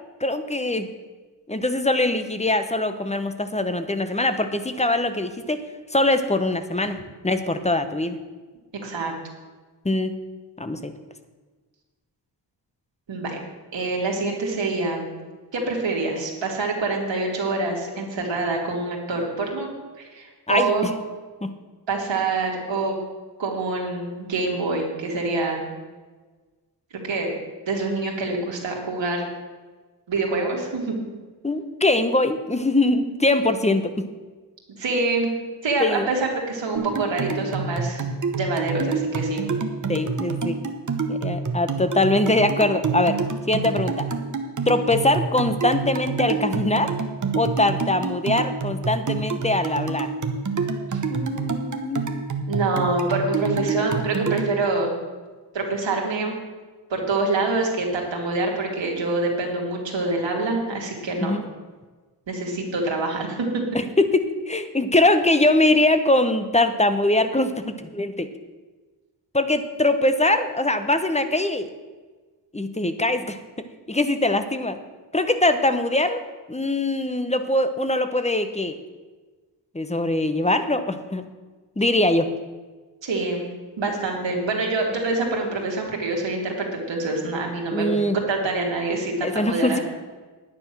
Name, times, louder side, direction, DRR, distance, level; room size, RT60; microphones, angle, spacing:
voice 1, 0.2-0.9 1.5-5.6 5.9-7.0 7.2-8.2 9.8-10.1 10.6-10.9 20.5-20.7 21.4-21.5 31.4-34.1 35.8-36.1 39.9-40.6 41.1-43.2 43.5-44.1 44.7-46.9 47.3-50.1 51.1-52.1 61.2-61.4 63.7-68.3 69.3-71.7 72.5-74.8 75.1-78.8 79.7-81.3 81.8-82.3 87.7-88.2 89.2-89.8, left 2 dB, 15° left, 9 dB, 1.0 m, -22 dB
voice 2, 8.8-9.1 13.1-13.4 13.7-15.1 15.5-19.7 20.0-20.9 21.9-23.0 23.4-25.6 26.9-27.4 27.7-29.3 30.1-30.9 34.8-35.3 35.6-38.0 38.3-39.5 50.9-51.0 52.5-54.9 55.5-56.4 56.9-61.3 62.3-63.6 83.0-83.5 83.8-87.9 88.3-89.8, right 3 dB, 80° right, -1 dB, 2.7 m, -26 dB
sound 1, 36.7-54.5, right 4 dB, 45° right, 1.1 m, -27 dB
9.8 x 9.7 x 6.1 m, 1.3 s
cardioid pair, 65°, 44 cm